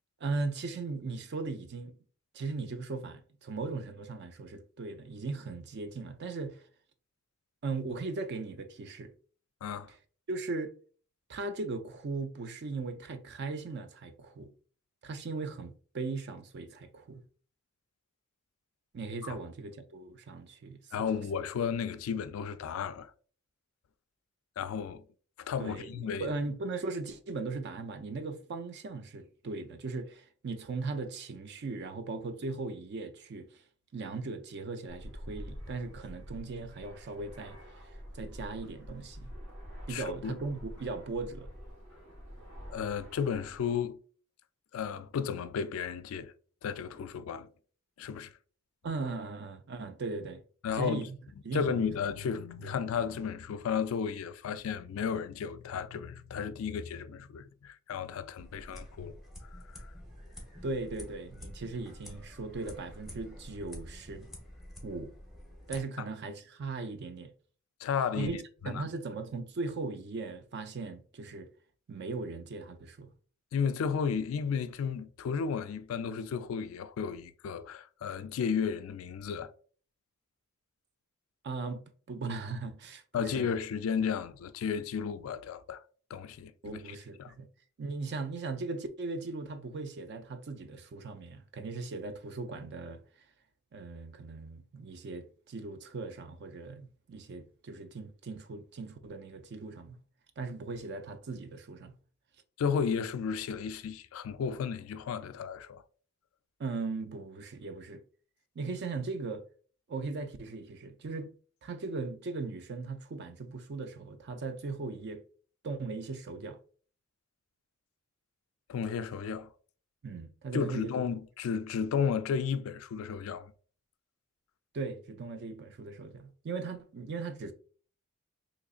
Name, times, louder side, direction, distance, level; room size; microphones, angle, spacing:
voice 1, 0.2-2.0 2.3-6.6 7.6-9.1 10.3-10.7 11.3-14.5 15.0-17.2 18.9-21.1 25.6-33.5 33.9-37.6 38.1-39.3 39.9-41.5 48.8-50.4 50.7-51.2 51.4-51.8 52.6-52.7 60.6-64.3 64.8-65.1 65.7-67.3 68.2-68.4 68.7-71.5 71.9-73.1 81.4-83.5 86.6-87.5 87.8-93.0 93.7-100.0 100.4-101.9 106.6-108.0 108.6-109.4 109.9-111.3 111.6-115.2 115.6-116.6 120.0-120.9 124.7-127.5, right 3 dB, 50° right, 0.4 m, -38 dB
voice 2, 9.6-9.9 19.2-19.4 20.9-23.1 24.6-25.0 25.4-26.3 39.9-40.4 42.7-44.0 44.7-46.3 46.6-47.5 48.0-48.3 50.6-51.0 51.5-59.1 67.8-68.4 68.6-68.8 73.5-79.5 83.1-85.8 86.1-87.3 102.6-105.8 118.7-119.5 120.5-123.5, left 6 dB, 70° left, 0.3 m, -33 dB
Fixed-wing aircraft airplane, 34.9-43.7, equal, 70° right, 1.4 m, -47 dB
sound 1, 58.4-65.8, left 1 dB, ahead, 0.9 m, -48 dB
3.8 x 3.0 x 2.4 m
head